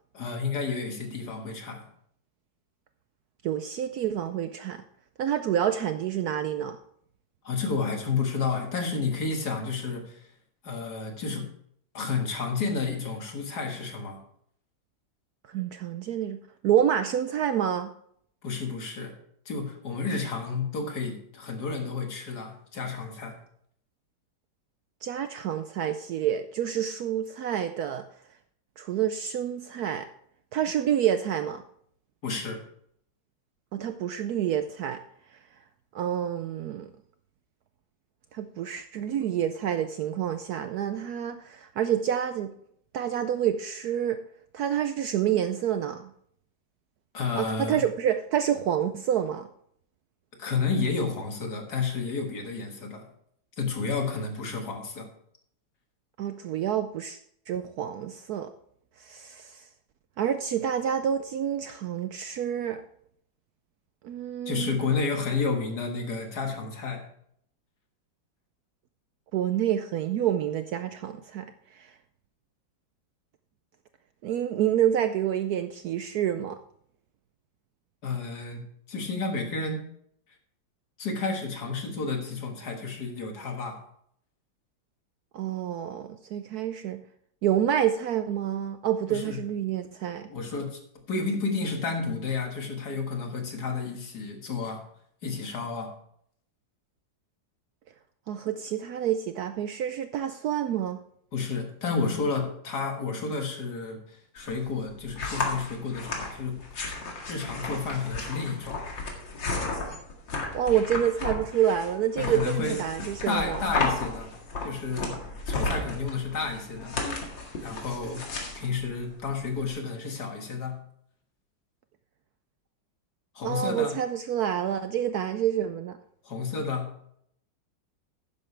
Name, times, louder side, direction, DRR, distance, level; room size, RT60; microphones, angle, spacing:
voice 1, 0.1-1.8 7.4-10.2 10.6-11.5 11.9-14.2 18.4-19.2 19.5-23.4 32.2-32.6 47.1-47.8 50.4-53.1 53.6-55.1 64.5-67.1 78.0-79.9 81.0-83.8 89.1-89.4 90.3-90.8 91.1-94.8 95.2-95.9 101.3-106.6 107.3-108.8 112.2-112.8 113.3-114.3 114.6-117.0 117.6-118.3 118.5-120.8 123.4-124.0 126.2-126.9, left 4 dB, 60° left, 3 dB, 2.2 m, -31 dB
voice 2, 3.4-4.8 5.2-6.8 15.5-17.9 25.0-28.0 28.8-30.1 30.5-31.6 33.7-35.0 35.9-36.9 38.3-42.5 42.9-44.2 44.5-46.1 47.4-49.5 56.2-57.2 57.5-58.5 59.0-59.7 60.2-62.8 64.0-64.8 69.3-71.9 74.2-76.6 85.3-87.0 87.4-90.3 98.3-101.0 110.5-113.6 123.4-126.0, right 10 dB, 70° right, 10 dB, 0.9 m, -28 dB
sound 1, 104.4-119.7, left 3 dB, 75° left, 2.7 m, -34 dB
12.0 x 9.9 x 3.3 m, 0.67 s
omnidirectional pair, 2.0 m